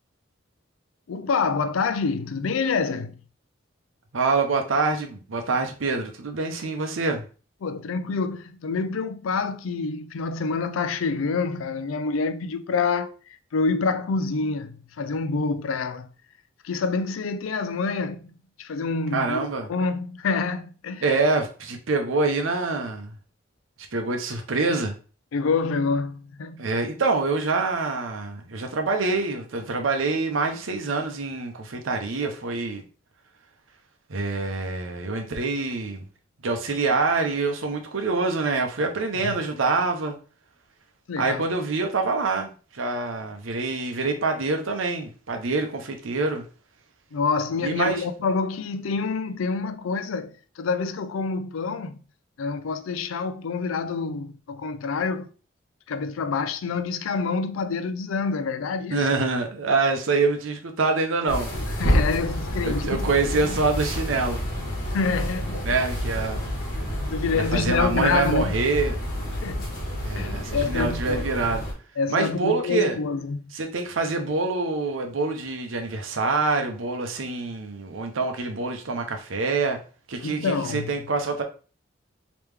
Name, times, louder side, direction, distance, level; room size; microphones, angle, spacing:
voice 1, 1.1-3.1 7.6-13.1 13.5-16.1 16.6-21.2 25.3-26.7 39.1-39.4 41.1-41.4 47.1-52.0 52.4-55.3 55.9-59.1 61.8-63.6 64.9-65.8 67.1-68.6 69.4-69.7 70.2-71.2 72.0-73.5 80.2-80.9, left 4 dB, 90° left, 0.4 m, -27 dB
voice 2, 4.1-7.2 19.1-19.7 21.0-23.1 23.9-24.9 26.6-32.8 34.1-36.0 36.4-40.2 41.2-46.4 47.6-48.0 58.9-61.5 62.6-64.4 65.6-66.4 67.3-69.0 70.0-71.7 72.1-73.0 73.5-79.8 80.1-81.4, right 3 dB, 75° right, 0.7 m, -25 dB
sound 1, 61.3-71.7, equal, 50° left, 1.4 m, -28 dB
3.4 x 3.0 x 3.3 m
head